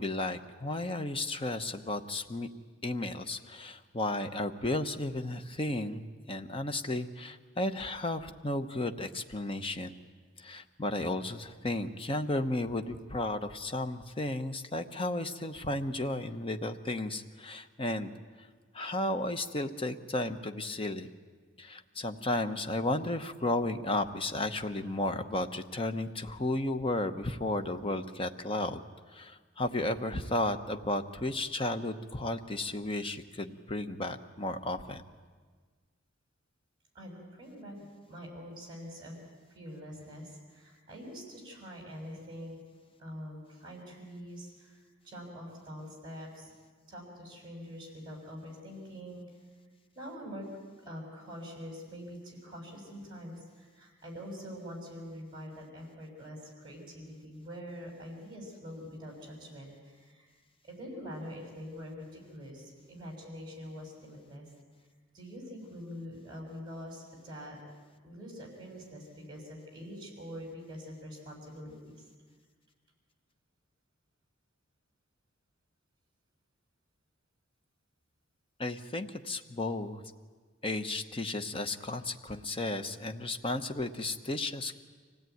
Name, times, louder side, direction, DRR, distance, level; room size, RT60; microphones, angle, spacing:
voice 1, 0.0-2.5 2.8-10.0 10.4-18.1 18.4-18.5 18.7-21.1 21.6-28.8 29.1-35.1 78.6-80.0 80.6-84.8, left 2 dB, 25° left, 7 dB, 0.9 m, -33 dB
voice 2, 36.9-39.2 39.5-42.6 43.0-44.8 45.0-46.5 46.9-49.2 49.9-50.5 50.8-60.3 60.6-64.4 65.1-67.6 68.0-72.1, equal, 20° right, 1 dB, 6.1 m, -45 dB
24.5 x 17.0 x 9.3 m, 1.5 s
head